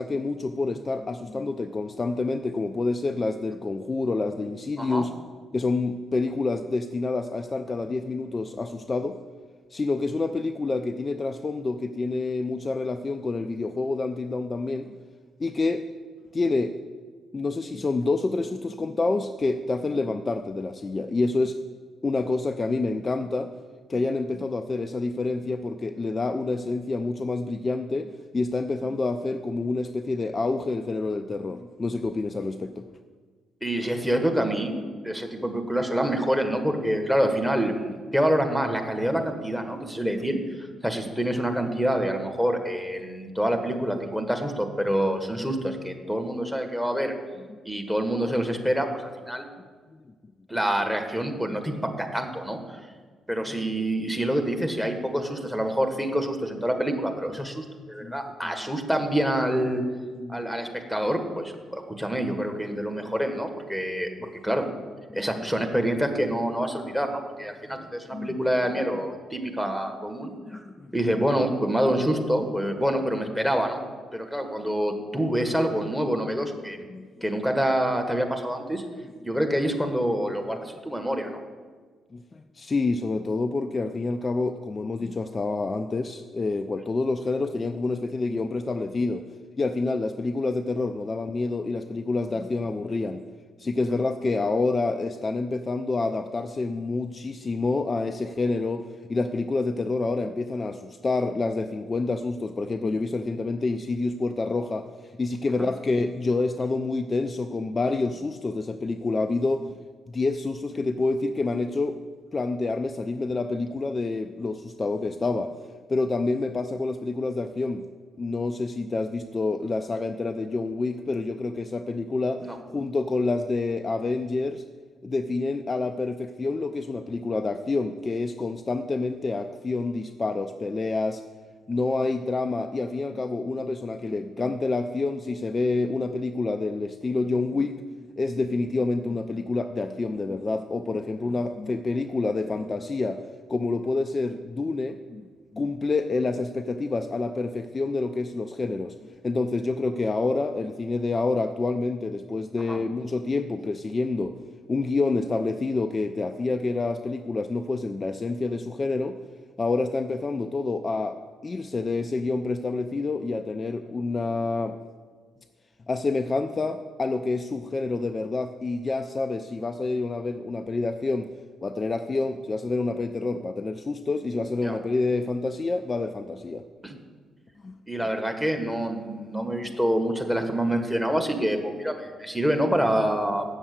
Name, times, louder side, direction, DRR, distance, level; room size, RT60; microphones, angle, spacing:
voice 1, 0.0-5.1 5.5-9.2 9.7-14.9 15.4-15.8 16.3-16.7 17.3-21.6 22.0-23.5 23.9-32.9 49.9-50.0 53.5-53.6 58.0-58.2 58.4-58.5 60.2-60.4 65.1-65.3 67.7-68.4 70.5-70.9 76.9-77.1 82.1-89.3 89.6-93.2 93.6-109.7 110.1-112.0 112.3-115.5 115.9-117.8 118.2-124.6 125.0-131.2 131.7-137.9 138.2-143.2 143.5-145.2 145.5-154.3 154.7-159.2 159.6-164.8 165.9-171.3 171.6-176.6 177.6-177.8, left 3 dB, 30° left, 8 dB, 0.4 m, -28 dB
voice 2, 33.6-34.7 35.0-47.1 47.6-48.9 49.3-49.4 50.5-52.8 53.3-59.8 60.3-64.1 64.4-64.7 65.1-70.6 70.9-73.8 74.1-76.8 77.2-78.8 79.2-81.4 93.9-94.0 122.4-122.6 152.7-152.8 174.6-174.8 176.8-177.0 177.9-183.4, equal, 5° right, 5 dB, 1.6 m, -26 dB
8.0 x 7.1 x 8.1 m, 1.5 s
figure-of-eight pair, 40°, 0 cm